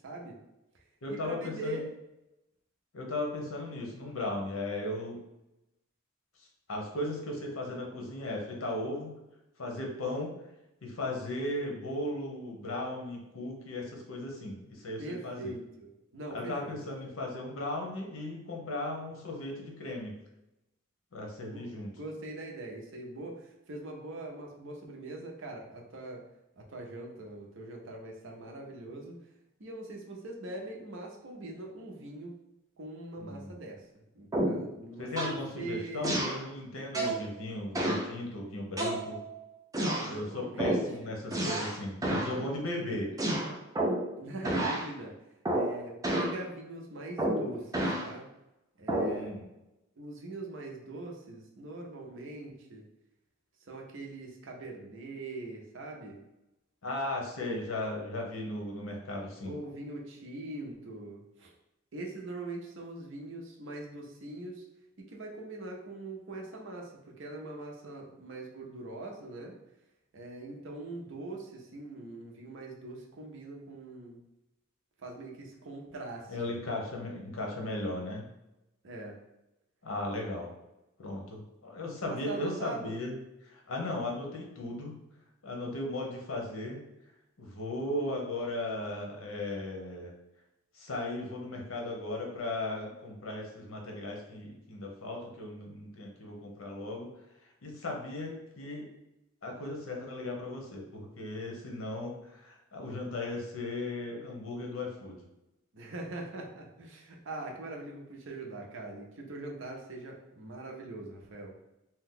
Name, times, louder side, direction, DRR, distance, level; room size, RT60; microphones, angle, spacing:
voice 1, 0.0-0.4 1.1-1.9 15.0-16.7 21.4-26.2 26.6-29.1 29.6-32.4 32.8-35.1 35.6-36.5 39.7-41.2 42.2-43.0 44.2-45.1 45.5-48.3 48.8-49.4 50.0-52.8 53.7-56.2 59.4-61.5 61.9-64.6 65.0-69.6 70.1-74.2 75.0-76.3 78.8-79.2 82.0-83.0 105.7-111.5, right 2 dB, 65° right, 0 dB, 0.6 m, -42 dB
voice 2, 1.0-1.8 2.9-5.2 6.7-9.2 9.6-10.3 10.8-15.5 16.3-20.1 21.1-21.9 33.2-33.5 35.0-39.2 40.1-43.1 49.0-49.5 56.8-59.6 76.3-78.3 79.8-80.5 81.0-83.2 83.5-85.0 85.4-86.8 87.4-90.1 90.7-97.1 97.6-98.9 99.4-105.2, left 2 dB, 80° left, 0 dB, 0.8 m, -36 dB
sound 1, 34.3-34.7 35.2-35.4 36.0-36.4 36.9-37.2 37.7-38.1 38.8-39.3 39.7-40.1 40.6-40.9 41.3-41.8 42.0-42.4 43.2-44.1 44.4-44.9 45.4-45.8 46.0-46.4 47.2-48.1 48.9-49.2, right 1 dB, 15° right, 0.4 m, -30 dB
2.7 x 2.2 x 3.7 m, 0.91 s
head